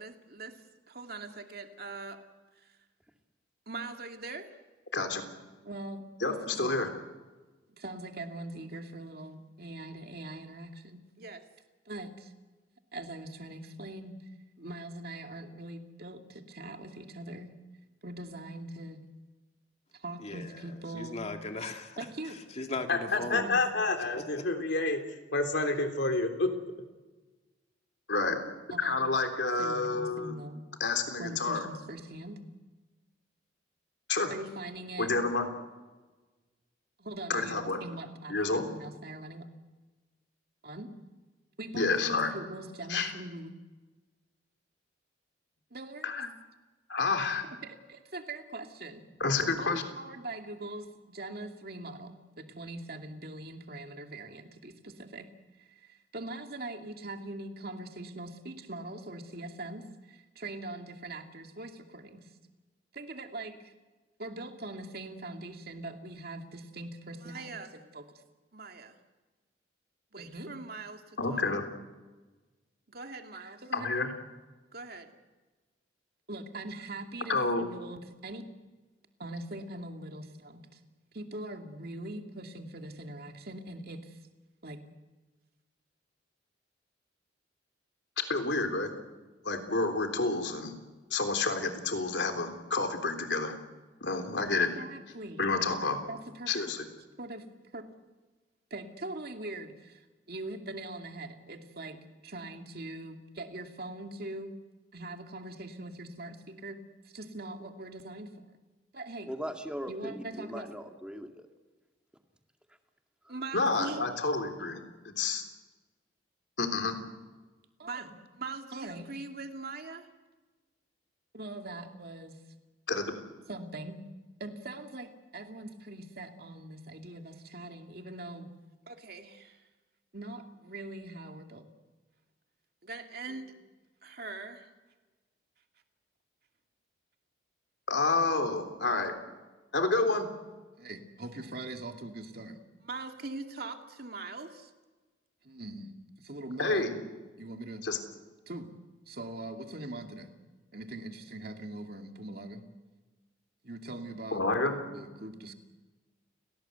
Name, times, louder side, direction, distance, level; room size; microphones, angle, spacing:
voice 1, 0.0-2.2 2.6-2.7 3.7-4.5 5.6-6.8 7.7-11.4 11.9-12.3 12.9-14.3 14.6-17.5 18.0-19.0 19.9-21.3 22.0-22.4 23.1-23.6 28.7-29.1 29.6-30.7 31.2-32.4 34.3-35.1 37.0-39.5 40.6-40.9 41.6-43.5 45.7-46.3 47.6-49.0 49.4-55.3 55.6-62.3 62.9-63.7 64.2-68.2 68.5-69.0 70.1-71.0 71.3-71.5 72.9-73.9 74.7-75.1 76.3-78.5 79.2-80.8 81.1-84.2 84.6-84.8 94.8-95.5 96.1-96.5 97.2-97.5 97.7-97.9 98.7-100.0 100.3-102.0 102.2-104.5 104.9-106.8 107.1-108.3 108.9-109.3 109.9-110.7 113.3-114.1 117.8-120.0 121.3-122.4 123.5-124.0 124.4-128.5 128.9-129.6 130.1-131.6 132.8-133.7 134.0-134.7 140.8-144.7 145.4-147.0 147.4-147.9 148.5-148.7 149.1-150.3 150.7-152.6 153.6-154.4 154.9-155.5, right 2 dB, 55° right, 2.5 m, -42 dB
voice 2, 4.9-5.2 6.2-6.9 22.9-25.0 25.3-26.5 28.1-28.4 28.8-30.4 30.8-31.7 34.1-34.3 35.0-35.5 37.3-37.8 38.3-38.7 41.7-42.3 42.9-43.1 46.0-46.3 46.9-47.4 49.2-49.8 71.2-71.6 73.7-74.1 77.3-77.6 88.3-88.9 89.4-90.7 91.1-93.5 94.0-94.7 95.4-96.0 96.5-96.9 113.5-115.4 116.6-117.0 122.9-123.2 137.9-139.1 139.7-140.3 146.6-146.9 147.8-148.0 154.3-154.8, left 3 dB, 70° left, 3.4 m, -29 dB
voice 3, 20.2-22.0 22.3-23.5 24.0-24.4, left 2 dB, 35° left, 2.3 m, -39 dB
voice 4, 109.3-111.5 113.2-113.3, equal, 5° right, 2.1 m, -39 dB
30.0 x 18.5 x 8.2 m
head